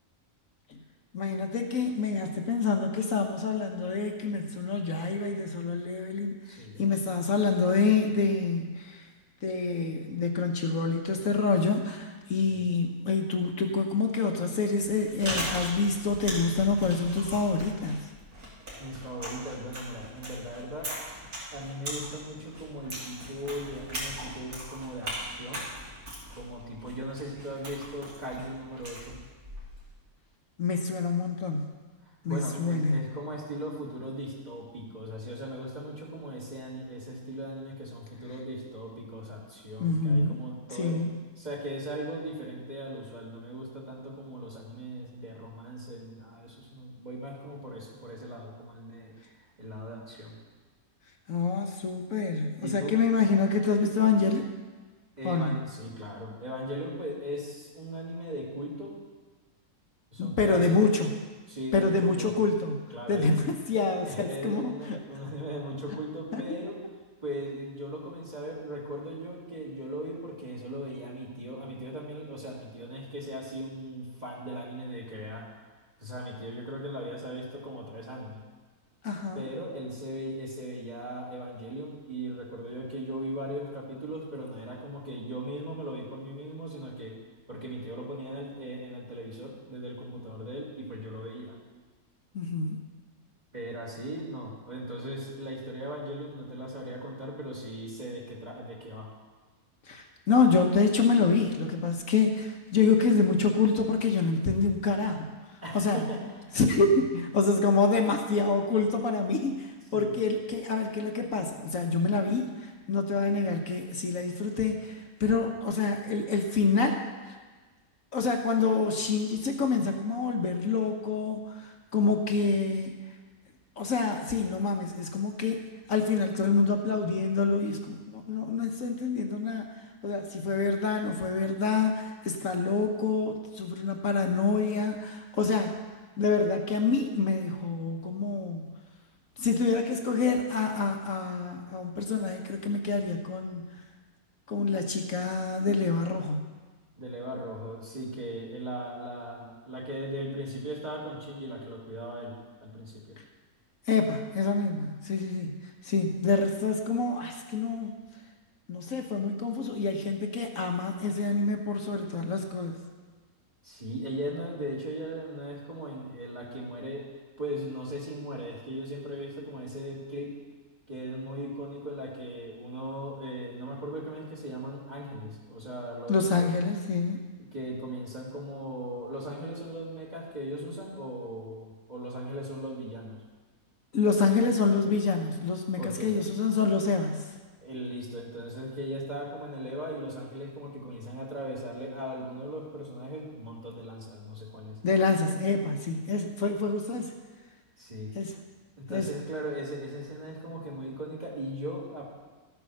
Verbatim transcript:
Imagínate que me dejaste pensando que estábamos hablando de Kimetsu no Yaiba y de Solo Leveling y me estabas hablando de, de, de, de Crunchyroll y todo este rollo y, y tú, tú como que otras series eh, eh, has visto, te gustan o cuáles son tus favoritas. Mis favoritas, bueno, en verdad, en verdad, a mí me gusta mucho como el tipo de anime como de acción, como tipo, yo no sé si lo has visto, Kaiju número ocho. Me suena un montón. Me bueno, suena. Es como estilo futuros distópicos, así, o sea, me gusta mucho como ese, ese estilo de anime que son futuros distópicos, acción, uh-huh. que hay como todo, sí. O sea, que es algo diferente al usual, no me gusta tanto como los animes de romance, nada de eso, voy más como por eso, por ese lado, como el, de, el lado de acción. Oh, súper. O sea, tú? Que me imagino que tú has visto Evangelion. Evan, sí, claro. Evangelion pues, es un anime de culto. Son pero de mucho, sí, pero de mucho culto, claro, de demasiado, o sea, es como... de mucho culto, pero pues yo lo comencé a ver, recuerdo yo que yo lo vi porque eso lo veía a mi tío, a mi tío también, o sea, mi tío no es que sea así un fan del anime de que vea, o sea, mi tío yo creo que la había se ha visto como tres años, ajá. Pero él se, ve, se veía Evangelion y recuerdo yo que yo vi varios capítulos, pero no era como que yo mismo me lo vi por mí mismo, sino que porque mi tío lo ponía en el, en el televisor desde el computador de él y pues yo lo veía. Uh-huh. Pero así no. Entonces la historia de Evangelion no te la sabría contar, pero sí sé de qué, tra- de qué va. No, yo de hecho me lo vi. Lo que pasa es que yo digo que es de mucho culto porque yo no entendí un carajo. O sea, sí, o sea es como demasiado oculto para mí. Porque, que, a ver, ¿qué es lo que pasa? O sea, yo me la vi, no te voy a negar que sí la disfruté, pero, o sea, el, el final... O sea, cuando Shinji se comienza como a volver loco, como que, o sea, sí, no mames, es como que al final todo el mundo aplaudiéndolo y es como, no, no, no estoy entendiendo nada, o sea, si fue verdad, no fue verdad, está loco, sufre una paranoia, o sea, de verdad que a mí me dejó como, si tuviera que escoger a, a, a, a un personaje, creo que me quedaría con, con la chica del Eva Rojo. Del Eva Rojo, sí, que la, la, la que desde el principio estaba con Shinji, la que lo cuidaba él al principio. Epa, esa misma, sí, sí, sí, sí, de resto es como, ah, es que no, no sé, fue muy confuso y hay gente que ama ese anime por sobre todas las cosas. Sí, ella, de hecho ella no es como en, en la que muere, pues no sé si muere, es que yo siempre he visto como ese clip que es muy icónico en la que uno, eh, no me acuerdo exactamente que se llaman ángeles, o sea... Los, los ángeles, sí. Que comienzan como... ¿Los ángeles son los mechas que ellos usan o, o los ángeles son los villanos? Los ángeles son los villanos, los mechas okay. que ellos usan son los Evas. Listo, entonces que ella estaba como en el Eva y los ángeles como que comienzan a atravesarle a alguno de los personajes un montón de lanzas, no sé cuáles. De lanzas, epa, sí, es, fue, fue justo ese. Sí. Es, Entonces, es. claro, esa, esa escena es como que muy icónica y yo,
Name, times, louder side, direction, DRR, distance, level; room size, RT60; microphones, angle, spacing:
voice 1, 1.1-9.1 9.4-18.1 30.6-31.7 32.2-33.1 39.8-41.2 51.3-54.5 55.2-55.6 60.2-61.1 61.7-65.0 66.3-66.4 79.0-79.4 92.3-92.8 99.9-105.3 105.7-106.0 106.5-117.0 118.1-122.9 123.8-135.7 136.2-138.7 139.4-143.7 144.5-146.5 153.2-153.3 153.9-158.0 158.7-162.8 176.1-177.2 183.9-187.3 194.8-197.1 198.1-198.4 198.9-199.1, left 4 dB, 65° left, 3 dB, 1.4 m, -27 dB
voice 2, 6.4-6.9 12.5-12.7 18.8-20.9 21.5-25.6 26.3-29.1 32.0-41.0 41.4-49.1 49.6-50.3 52.6-53.0 55.2-58.9 60.1-60.9 61.5-62.3 62.9-63.5 64.0-66.8 67.2-75.4 76.0-78.4 79.3-87.1 87.5-91.6 93.5-99.1 105.6-106.6 109.9-110.1 147.0-152.3 152.6-153.2 163.6-167.0 167.4-170.3 170.9-176.5 177.5-183.2 185.8-186.1 187.6-194.8 197.8-198.1 198.8-202.1, equal, 30° right, -4 dB, 2.9 m, -38 dB
Chewing mastication, 14.8-29.9, right 1 dB, 70° right, 3.2 m, -39 dB
13.0 x 8.3 x 6.4 m, 1.3 s
omnidirectional pair, 1.6 m